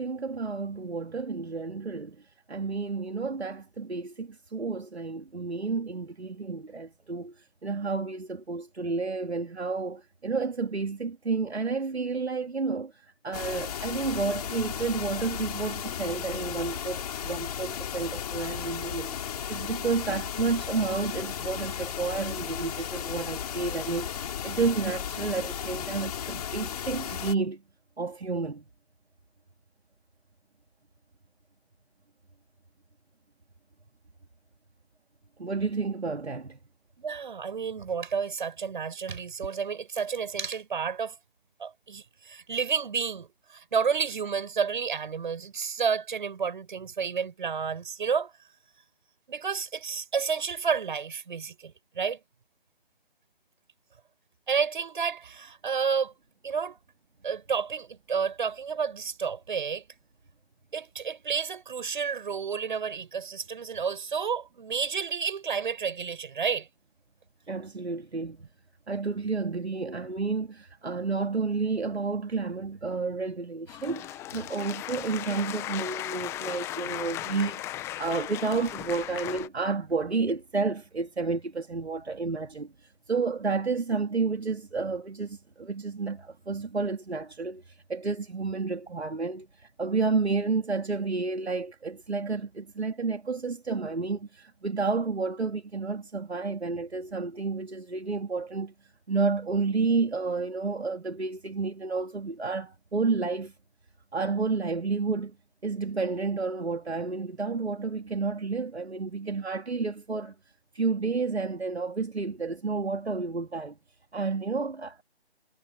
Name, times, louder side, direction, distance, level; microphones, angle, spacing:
voice 1, 0.0-2.2 2.5-7.3 7.6-27.6 28.0-28.6 35.4-36.6 67.5-68.5 68.9-82.7 83.1-98.7 99.1-103.5 104.1-105.4 105.6-110.3 110.7-113.8 114.1-115.0, right 4 dB, 85° right, 2.5 m, -30 dB
sound 1, 13.3-27.3, left 9 dB, 40° left, 6.6 m, -35 dB
voice 2, 37.0-41.2 41.6-48.3 49.3-52.2 54.5-56.1 56.4-56.8 57.2-59.8 60.7-66.7, right 6 dB, 50° right, 7.6 m, -30 dB
sound 2, 73.7-79.5, left 14 dB, 10° left, 1.2 m, -37 dB
figure-of-eight pair, 150°, 32 cm